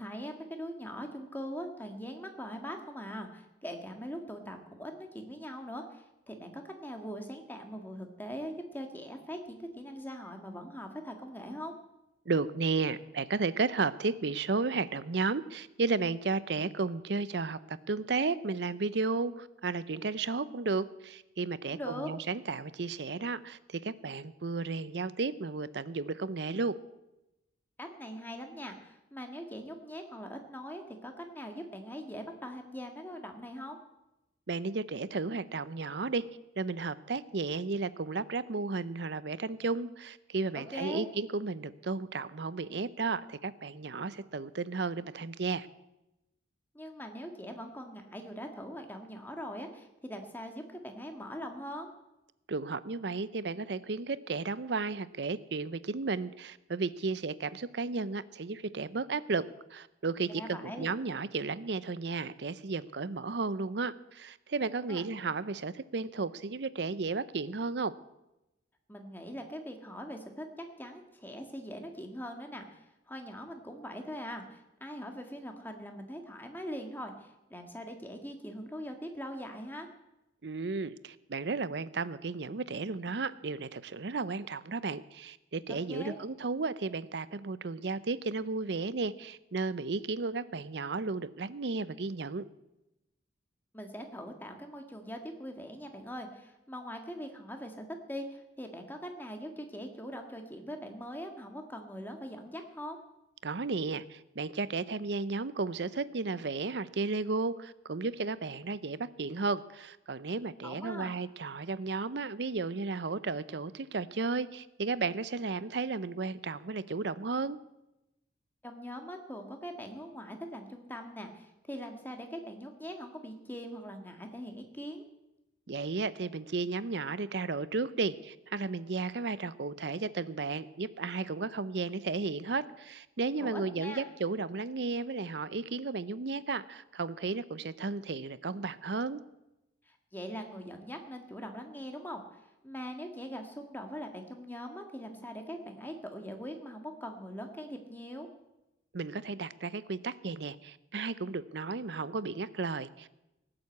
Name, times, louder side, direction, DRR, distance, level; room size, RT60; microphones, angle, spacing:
voice 1, 0.0-11.7 21.7-22.1 27.8-33.8 40.5-41.1 46.7-51.9 60.4-60.9 64.9-65.1 68.9-79.9 85.7-86.2 93.7-103.0 110.6-111.1 118.6-125.0 133.4-134.0 139.9-142.4 142.6-148.3, equal, 10° left, 4 dB, 1.6 m, -42 dB
voice 2, 12.3-26.8 34.5-36.2 36.6-45.7 52.5-67.9 80.4-92.4 103.4-117.6 125.7-139.2 148.9-153.1, right 4 dB, 65° right, 16 dB, 0.6 m, -34 dB
18.0 x 7.8 x 8.3 m, 0.94 s
head